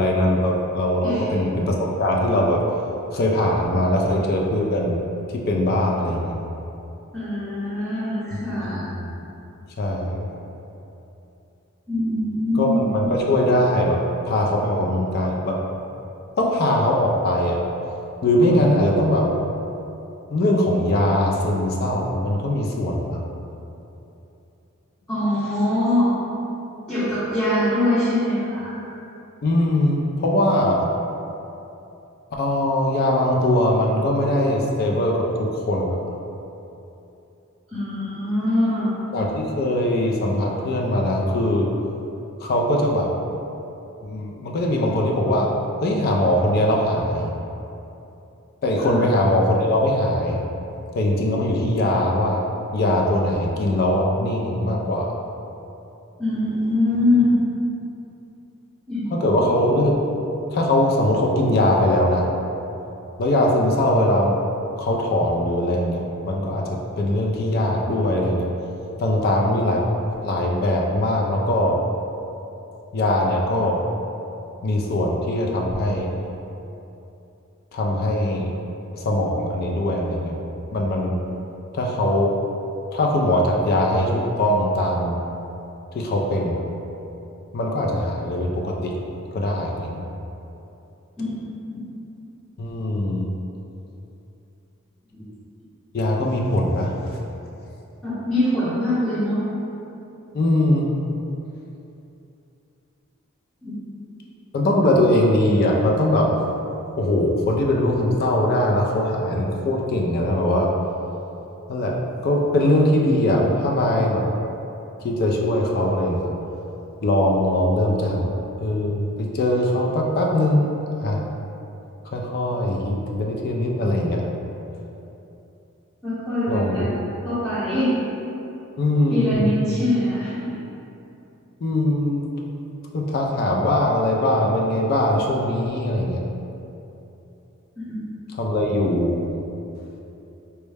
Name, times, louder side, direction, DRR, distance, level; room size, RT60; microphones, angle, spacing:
voice 1, 0.0-2.6 3.1-5.0 5.3-6.4 8.3-8.4 9.0-9.1 9.8-10.4 12.5-14.0 14.3-15.6 16.4-17.6 18.2-19.3 20.3-23.2 29.4-30.9 32.4-36.0 39.1-41.7 42.4-43.1 44.0-45.5 45.8-47.3 48.6-50.4 50.9-52.5 52.7-55.2 59.1-60.0 60.5-62.3 63.2-64.3 64.8-68.5 69.0-71.8 72.9-73.8 74.6-76.1 77.7-78.6 78.9-80.3 80.7-81.3 81.7-82.4 82.9-85.2 85.9-86.6 87.5-89.0 89.3-90.1 92.6-93.3 95.9-97.2 100.3-100.9 104.5-106.3 107.0-110.7 111.7-112.0 112.2-114.3 115.0-116.2 117.0-118.3 118.6-120.7 121.0-121.2 122.1-124.3 126.5-127.0 128.8-129.5 131.6-132.3 132.9-136.2 138.4-139.3, left 1 dB, 45° left, -1 dB, 0.3 m, -21 dB
voice 2, 1.0-1.4 7.1-8.9 11.9-12.9 25.1-26.2 26.9-28.7 37.7-38.9 48.8-49.0 56.2-57.3 58.9-59.0 91.2-91.5 95.1-95.2 98.0-99.5 103.6-103.7 126.0-126.9 127.2-128.0 129.1-130.5 137.8-137.9, left 1 dB, 10° left, -14 dB, 0.7 m, -23 dB
4.4 x 2.1 x 3.3 m, 2.8 s
head